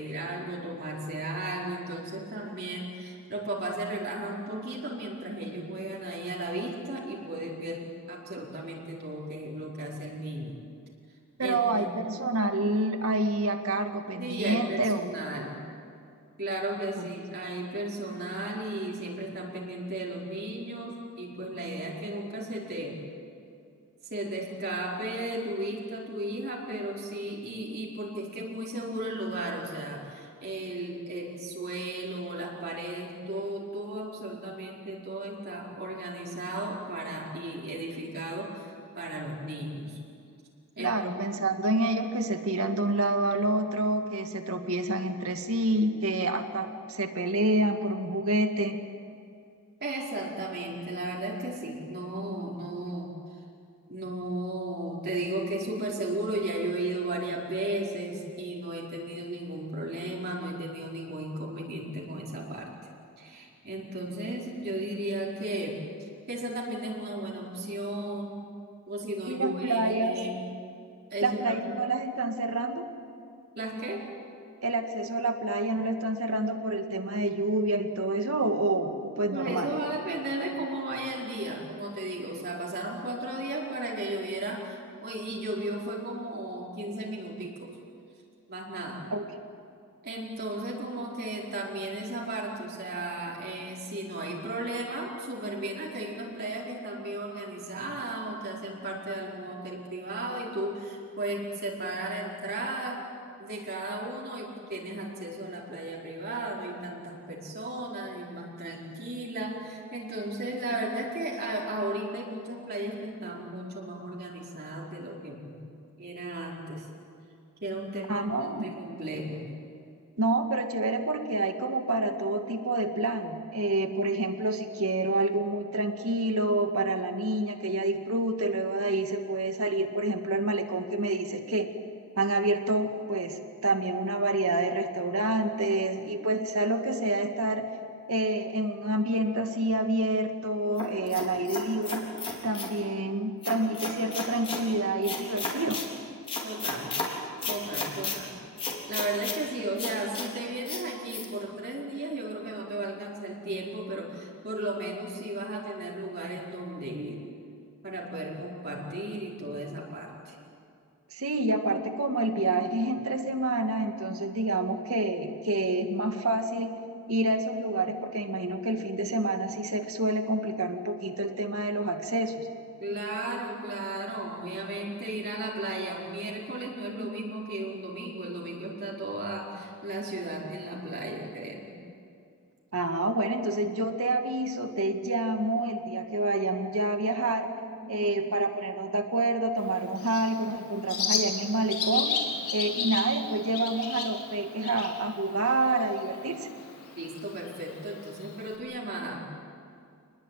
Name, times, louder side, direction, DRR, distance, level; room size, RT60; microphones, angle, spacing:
voice 1, 0.0-7.8 8.1-10.6 11.4-11.9 14.2-15.6 16.4-23.0 24.1-40.0 40.8-41.0 49.8-53.1 53.9-62.7 63.2-68.3 68.9-70.4 71.1-71.6 73.6-74.0 79.3-87.7 88.5-89.0 90.0-103.0 103.4-115.6 116.0-116.9 117.6-119.4 146.4-148.4 148.9-157.2 157.8-160.4 172.8-181.7 187.8-188.1 196.9-199.2, right 1 dB, 45° right, -3 dB, 4.9 m, -35 dB
voice 2, 11.4-15.1 17.0-17.1 40.8-48.8 69.3-70.2 71.2-72.8 74.6-79.7 89.1-89.2 118.1-118.7 120.2-131.7 132.2-137.7 138.1-142.0 142.4-145.8 161.1-166.7 167.1-172.5 173.3-173.4 182.7-187.5 187.9-192.1 192.5-196.5, right 2 dB, 70° right, 6 dB, 2.2 m, -28 dB
sound 1, 140.8-142.7 143.4-144.6 145.0-145.9 146.3-147.1 147.4-148.2 148.6-149.4 149.8-150.3 150.7-150.8 151.1-151.3, left 4 dB, 25° left, 4.0 m, -33 dB
Bird, 189.6-198.6, left 6 dB, 85° left, 3.7 m, -34 dB
27.5 x 20.5 x 9.3 m, 2.4 s
head